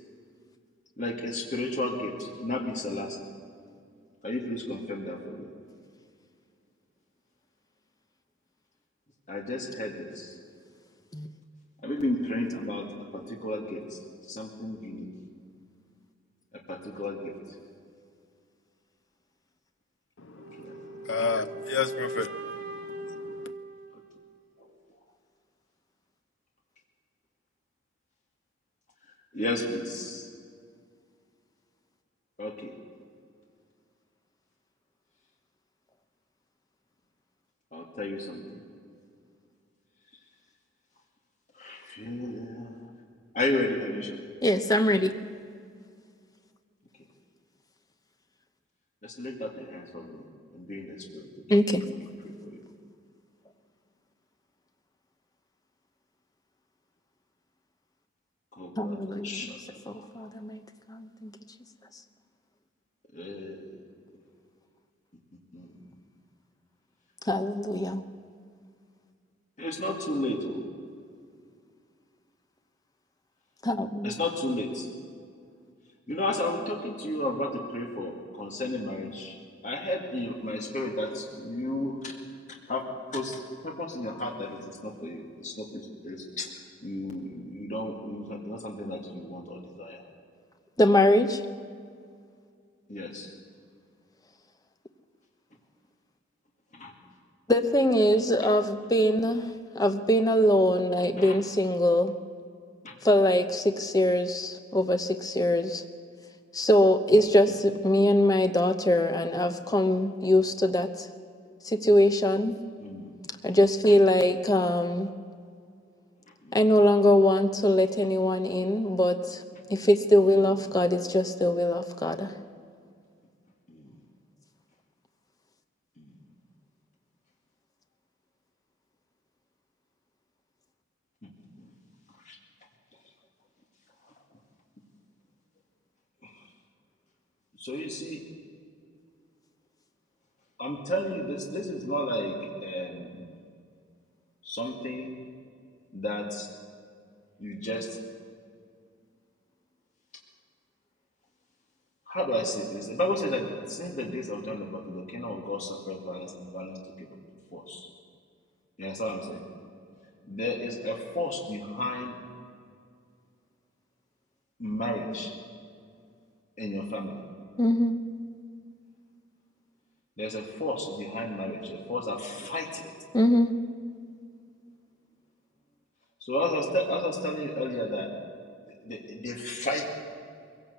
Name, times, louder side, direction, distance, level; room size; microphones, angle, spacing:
voice 1, 1.0-3.2 4.2-5.5 9.3-10.4 11.8-12.8 13.1-14.0 14.3-15.1 16.7-17.6 20.7-20.8 23.3-23.4 23.9-24.0 24.6-24.7 29.3-30.3 32.4-32.7 37.7-38.6 41.5-42.9 43.3-44.2 49.0-50.3 50.5-51.6 51.9-52.6 58.5-60.3 63.1-63.9 65.5-65.7 69.6-70.6 74.0-74.9 76.1-79.3 79.6-82.1 82.7-82.8 83.1-90.0 92.9-93.3 96.7-96.9 101.2-101.4 102.8-102.9 107.4-107.5 112.8-113.2 114.2-114.4 116.4-116.6 120.3-120.5 123.7-123.9 126.0-126.1 131.2-131.3 131.6-131.7 132.2-132.4 136.2-136.4 137.6-138.2 140.6-143.3 144.4-145.2 145.9-146.5 147.4-148.0 152.1-157.2 157.5-157.9 158.8-159.4 160.2-162.1 164.6-165.3 166.6-167.2 170.2-172.8 176.2-178.1 178.8-179.8, left 1 dB, 35° left, 2.2 m, -33 dB
voice 2, 20.2-23.5, left 5 dB, 70° left, 0.8 m, -32 dB
sound 1, 20.4-24.4, right 1 dB, 45° right, 2.5 m, -40 dB
voice 3, 44.4-45.2 51.5-51.9 58.8-59.4 59.9-60.6 60.9-61.4 67.3-68.0 73.6-74.1 90.8-91.4 97.5-102.1 103.0-105.8 106.5-111.1 111.6-112.6 113.4-115.1 116.5-119.4 119.7-122.3 167.6-168.0 173.1-173.5, left 1 dB, 20° left, 0.8 m, -23 dB
22.5 x 17.0 x 8.1 m
head